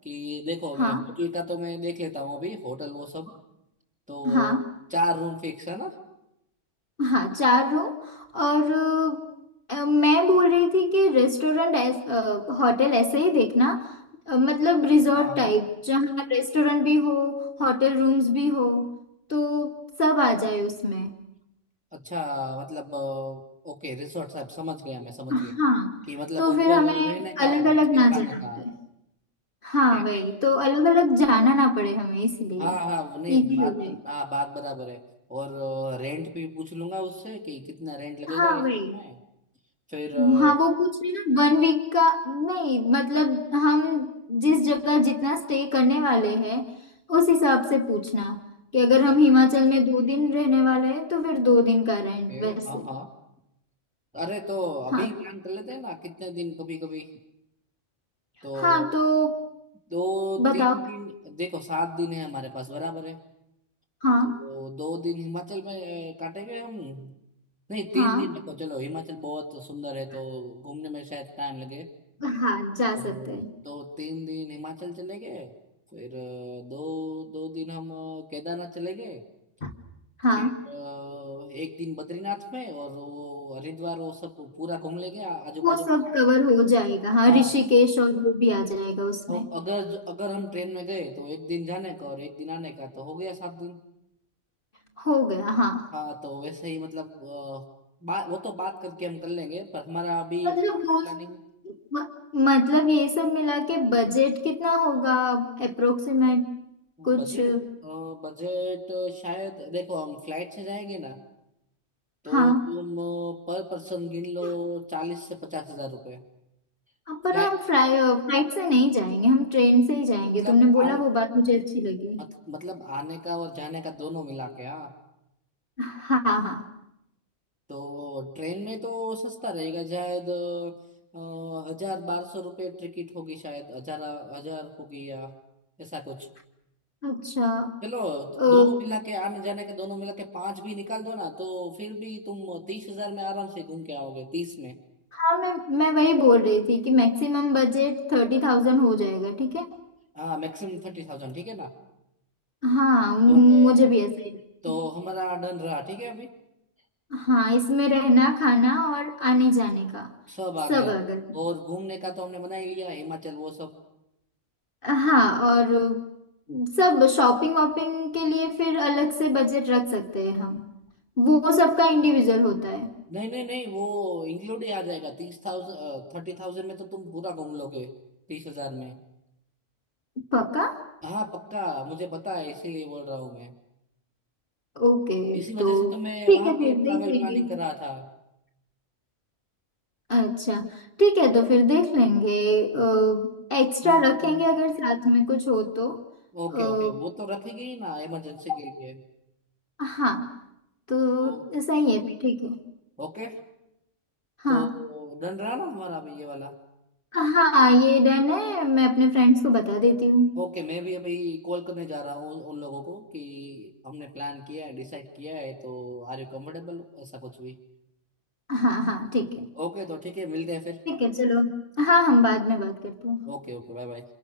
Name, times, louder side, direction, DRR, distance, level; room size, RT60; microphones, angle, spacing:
voice 1, 0.0-3.3 4.1-4.6 4.9-6.0 15.1-15.5 21.9-25.5 26.1-27.8 28.1-28.6 29.9-30.2 32.6-33.8 34.0-35.0 35.3-39.2 39.9-40.6 49.1-49.2 52.3-53.1 54.1-57.1 58.4-58.9 59.9-63.2 64.2-67.1 67.7-71.9 73.0-75.5 75.9-79.2 80.4-86.1 87.2-87.5 89.3-93.8 95.9-97.6 98.0-100.6 101.0-101.4 107.0-107.6 107.8-111.2 112.2-116.2 117.3-117.5 120.3-121.0 122.2-124.9 127.7-130.8 131.1-135.3 135.8-136.3 137.8-144.8 150.1-151.7 153.3-153.9 154.6-156.3 160.3-160.9 161.3-163.7 173.1-177.9 178.3-179.0 181.0-183.5 185.3-188.1 193.8-194.4 196.3-199.0 201.2-201.4 203.0-203.4 204.5-206.5 208.4-208.5 210.4-217.6 219.6-220.8 223.2-224.0, left 1 dB, 5° right, 1 dB, 2.8 m, -33 dB
voice 2, 4.2-4.6 7.0-9.2 9.7-13.9 14.3-18.9 19.3-21.1 25.3-25.9 26.4-28.4 29.6-32.7 33.3-33.9 38.3-38.9 40.1-46.7 47.1-48.4 48.7-52.9 54.9-55.1 58.6-59.3 60.4-60.7 64.0-64.3 67.9-68.3 72.2-73.5 79.6-79.7 80.2-80.6 85.6-89.5 95.0-95.9 100.4-101.1 101.6-106.5 107.0-107.6 112.3-112.6 114.4-114.5 117.1-122.2 125.8-126.7 137.0-137.7 138.4-138.7 145.1-149.6 152.6-154.4 157.1-160.1 160.7-161.2 164.8-166.0 166.5-170.6 171.2-172.9 180.3-180.8 184.8-185.9 186.3-187.4 190.1-196.0 196.5-196.9 198.5-198.6 199.8-200.3 200.9-202.6 204.4-204.7 207.1-210.3 218.5-219.5 220.9-223.2, left 2 dB, 45° left, 4 dB, 1.5 m, -22 dB
28.5 x 27.5 x 6.4 m, 0.83 s
omnidirectional pair, 1.3 m